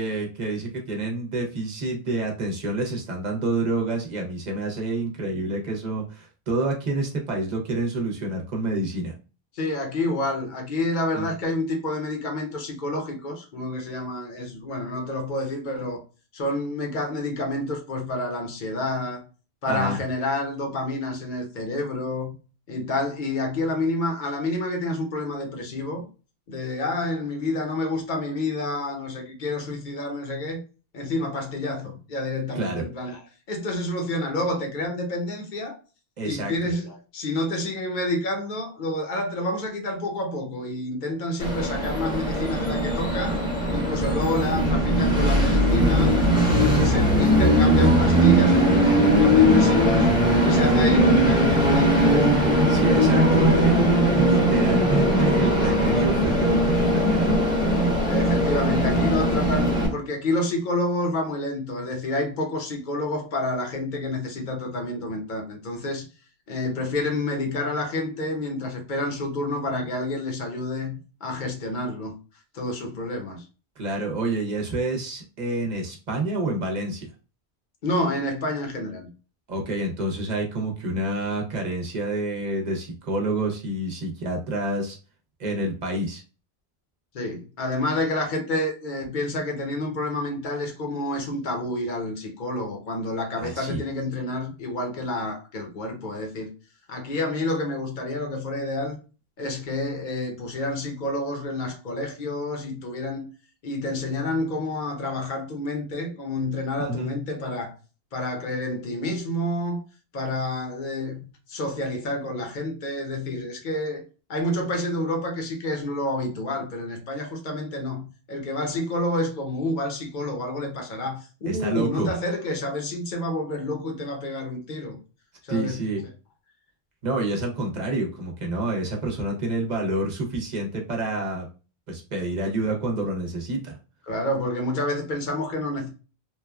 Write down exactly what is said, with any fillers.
que, que dice que tienen déficit de atención, les están dando drogas y a mí se me hace increíble que eso, todo aquí en este país lo quieren solucionar con medicina. Sí, aquí igual. Aquí la verdad es que hay un tipo de medicamentos psicológicos, uno que se llama, es, bueno, no te los puedo decir, pero son meca- medicamentos pues para la ansiedad, para Ajá, generar dopaminas en el cerebro y tal. Y aquí a la mínima, a la mínima que tengas un problema depresivo, de, ah, en mi vida no me gusta mi vida, no sé qué, quiero suicidarme, no sé qué, encima pastillazo, ya directamente, en claro, plan, esto se soluciona. Luego te crean dependencia y exacto. tienes, si no te siguen medicando, luego, ahora te lo vamos a quitar poco a poco e intentan siempre sacar más medicina de la que toca, incluso luego la trafican con la medicina, se intercambian pastillas con con antidepresivos y se hace ahí un mecanismo de adicción. Sí, exacto. Literalmente el remedio fue peor que la enfermedad. Efectivamente, aquí no tratan, porque aquí los psicólogos va muy lento, es decir, hay pocos psicólogos para la gente que necesita tratamiento mental. Entonces, eh, prefieren medicar a la gente mientras esperan su turno para que alguien les ayude a gestionarlo, todos sus problemas. Claro, oye, ¿y eso es en España o en Valencia? No, en España en general. Ok, entonces hay como que una carencia de, de psicólogos y psiquiatras en el país. Sí, además de que la gente eh, piensa que teniendo un problema mental es como es un tabú ir al psicólogo, cuando la Ah, cabeza se tiene sí. que entrenar igual que la, que el cuerpo. Es decir, aquí a mí lo que me gustaría, lo que fuera ideal, es que eh, pusieran psicólogos en los colegios y tuvieran y te enseñaran cómo a trabajar tu mente, cómo entrenar a tu Ujú. mente para, para creer en ti mismo, para eh, socializar con la gente. Es decir, es que hay muchos países de Europa que sí que es lo habitual, pero en España justamente no. El que va al psicólogo es como, uh, va al psicólogo, algo le pasará. Está Uh, no te loco. acerques, a ver si se va a volver loco y te va a pegar un tiro. Sí, ¿Sabes? sí. No, y es al contrario, como que no, esa persona tiene el valor suficiente para, pues, pedir ayuda cuando lo necesita. Claro, porque muchas veces pensamos que no necesitamos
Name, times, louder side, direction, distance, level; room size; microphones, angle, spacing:
voice 1, 0.0-9.1 11.1-11.3 19.7-20.0 32.5-32.8 36.2-36.6 46.4-46.8 52.7-57.3 73.8-77.1 79.5-85.0 85.4-86.2 93.4-93.8 106.8-107.1 121.4-122.1 125.5-126.0 127.0-131.5 131.9-133.7, right 2 dB, 50° right, 0.8 m, -28 dB
voice 2, 9.5-16.0 16.3-19.2 19.6-22.3 22.7-26.1 26.5-30.6 30.9-35.8 36.2-43.4 43.7-46.2 46.5-50.1 50.4-52.3 58.1-66.1 66.5-72.1 72.5-73.4 77.8-79.1 87.1-96.5 96.9-99.0 99.4-103.3 103.6-107.7 108.1-109.8 110.1-114.0 114.3-125.0 125.4-125.9 134.1-135.9, left 1 dB, 55° left, 0.9 m, -29 dB
Train, 41.4-59.9, equal, 5° right, 0.9 m, -19 dB
3.0 x 2.3 x 2.3 m
omnidirectional pair, 1.0 m